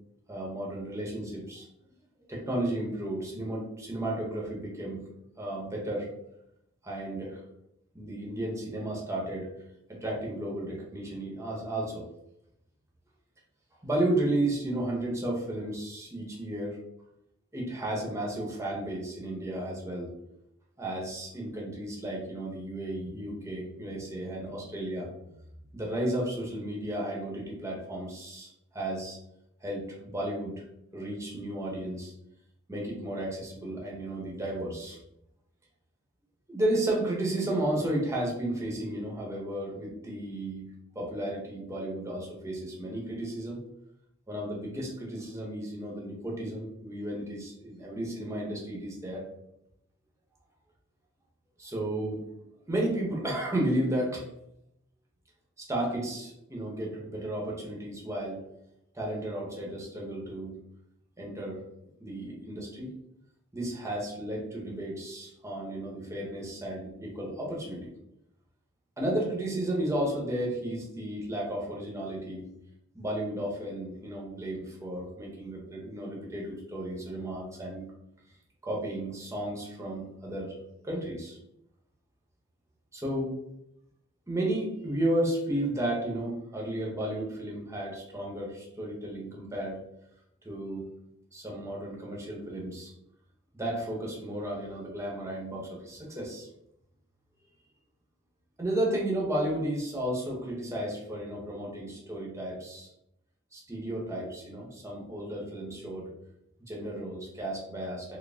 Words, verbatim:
uh, modern relationships, technology improved, cinema, cinematography became uh, better, and the Indian cinema started attracting global recognition as also. Bollywood released, you know, hundreds of films each year. It has a massive fan base in India as well as in countries like, you know, the U A E, U K, U S A, and Australia. The rise of social media and O T T platforms has helped Bollywood reach new audience, make it more accessible and, you know, the diverse. There is some criticism also it has been facing, you know, however, with the popularity, Bollywood also faces many criticism. One of the biggest criticism is, you know, the nepotism. Even it is in every cinema industry, it is there. So many people believe that star kids, you know, get better opportunities while talented outsiders struggle to enter the industry. This has led to debates on, you know, the fairness and equal opportunity. Another criticism is also there is the lack of originality. Bollywood often, you know, blamed for making re- re- you know repetitive stories, remarks, and copying songs from other countries. So many viewers feel that, you know, earlier Bollywood film had stronger storytelling compared to some modern commercial films that focus more on, you know, the glamour and box office success. Another thing, you know, Bollywood is also criticized for, you know, promoting story types, stereotypes. You know, some older films showed gender roles, caste bias,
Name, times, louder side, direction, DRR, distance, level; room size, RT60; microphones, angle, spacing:
voice 1, 0.3-1.7 2.2-5.0 5.4-6.1 6.8-7.4 7.9-9.5 9.9-12.1 13.8-16.8 17.5-20.1 20.8-25.1 25.7-29.2 29.6-30.6 30.9-32.1 32.7-35.0 36.5-40.7 40.9-43.6 44.3-49.2 51.6-52.2 52.7-54.2 55.6-58.4 58.9-60.5 61.2-61.6 62.0-62.9 63.5-67.9 69.0-72.5 72.9-77.8 78.6-80.5 80.8-81.4 82.9-83.4 84.3-89.8 90.4-90.9 91.3-92.9 93.6-96.5 98.6-102.9 103.5-106.1 106.7-108.2, right 1 dB, 15° right, -3 dB, 0.8 m, -33 dB
Bass guitar, 23.1-26.5, equal, 85° left, 0.8 m, -56 dB
4.1 x 2.0 x 3.5 m, 0.80 s
head